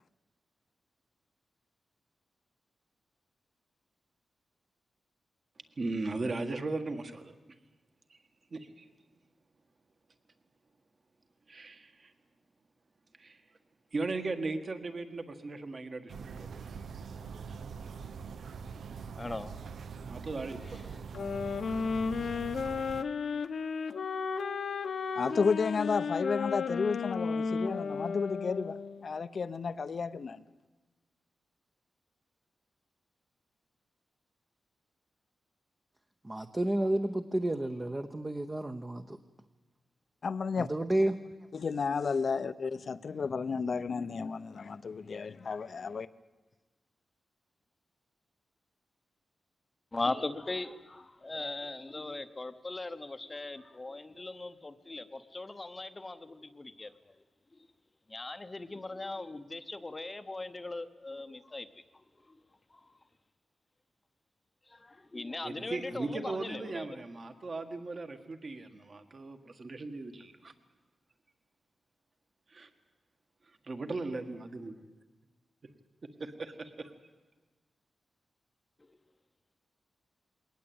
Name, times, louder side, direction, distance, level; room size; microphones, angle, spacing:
voice 1, 5.8-7.3 8.5-8.8 11.5-12.1 13.2-13.3 13.9-16.5 20.0-20.9 65.4-70.5 72.5-72.7 73.7-74.7 76.2-76.9, right 3 dB, 40° right, 1.7 m, -37 dB
sound 1, 16.1-23.0, right 5 dB, 75° right, 0.7 m, -43 dB
voice 2, 19.2-19.6 20.6-21.0 49.9-57.2 57.5-57.7 58.1-62.4 62.7-62.9 64.7-66.9 78.8-79.0, left 2 dB, 20° left, 0.8 m, -40 dB
sound 2, 21.1-29.1, left 5 dB, 65° left, 1.0 m, -34 dB
voice 3, 25.1-30.4 40.2-40.7 41.5-46.1, left 5 dB, 50° left, 0.7 m, -32 dB
voice 4, 36.2-39.2 40.6-41.2, right 1 dB, 20° right, 0.8 m, -31 dB
21.5 x 18.5 x 8.8 m
wide cardioid pair, 135°, 0 cm